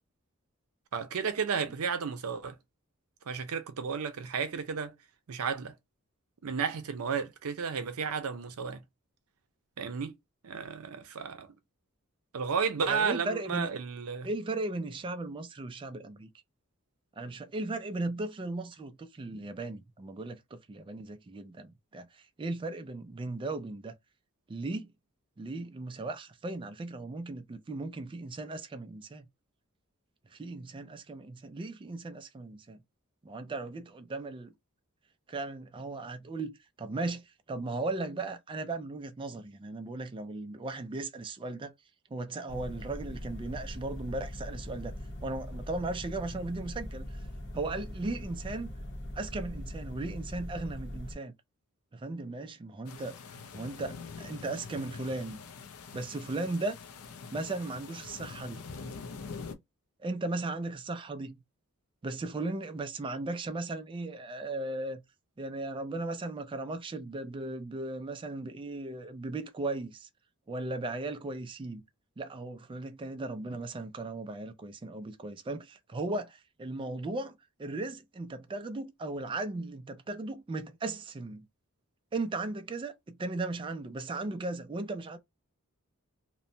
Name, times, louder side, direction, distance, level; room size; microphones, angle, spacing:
voice 1, 0.9-2.6 3.3-4.9 5.3-5.7 6.4-8.8 9.8-10.1 10.4-11.5 12.3-14.3, right 6 dB, 85° right, 0.6 m, -33 dB
voice 2, 12.9-13.7 14.2-16.3 17.2-22.1 22.4-23.9 24.5-24.9 25.4-29.3 30.3-32.8 33.2-34.5 35.3-36.5 36.8-41.7 42.1-44.9 45.2-47.1 47.5-48.7 49.1-51.3 51.9-53.2 53.5-55.4 55.9-56.8 57.3-58.6 60.0-61.4 62.0-65.0 65.4-70.1 70.5-71.8 72.2-81.4 82.1-85.2, right 2 dB, 25° right, 0.3 m, -37 dB
sound 1, 42.5-51.2, equal, 55° left, 0.8 m, -41 dB
sound 2, 52.9-59.6, left 5 dB, 80° left, 0.5 m, -44 dB
3.0 x 2.1 x 2.6 m
head